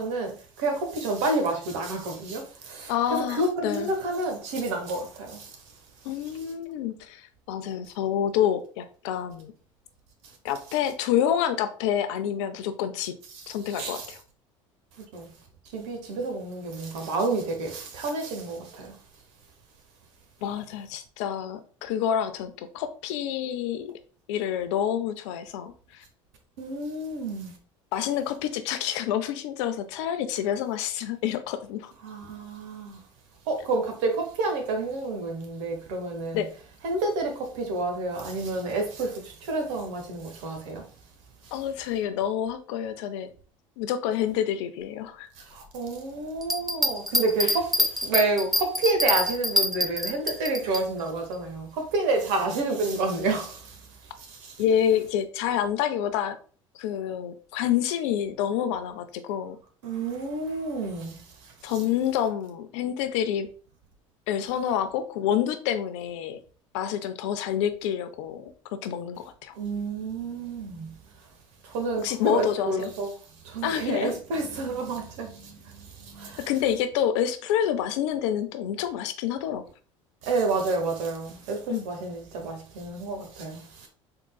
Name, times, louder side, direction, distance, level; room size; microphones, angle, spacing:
voice 1, 0.0-5.6 13.3-13.4 13.7-14.1 15.0-15.3 15.7-19.0 26.6-27.5 32.0-33.0 33.5-36.4 36.8-40.8 41.4-41.5 45.4-53.8 54.2-54.6 59.8-61.5 69.5-70.9 71.6-73.1 73.4-76.5 80.2-83.9, right 3 dB, 65° right, 1.2 m, -29 dB
voice 2, 2.9-3.9 6.0-9.5 10.4-13.1 13.5-14.2 20.4-23.9 24.3-26.0 27.9-31.9 36.3-36.5 41.5-43.3 43.8-45.3 47.4-47.5 54.6-56.4 56.7-59.6 61.6-63.5 64.3-66.4 66.7-69.6 72.0-72.9 73.6-74.1 76.4-79.6 81.7-81.9, left 9 dB, 65° left, 0.5 m, -28 dB
sound 1, 46.4-50.8, left 2 dB, ahead, 0.6 m, -25 dB
3.7 x 3.6 x 2.3 m
figure-of-eight pair, 70°, 16 cm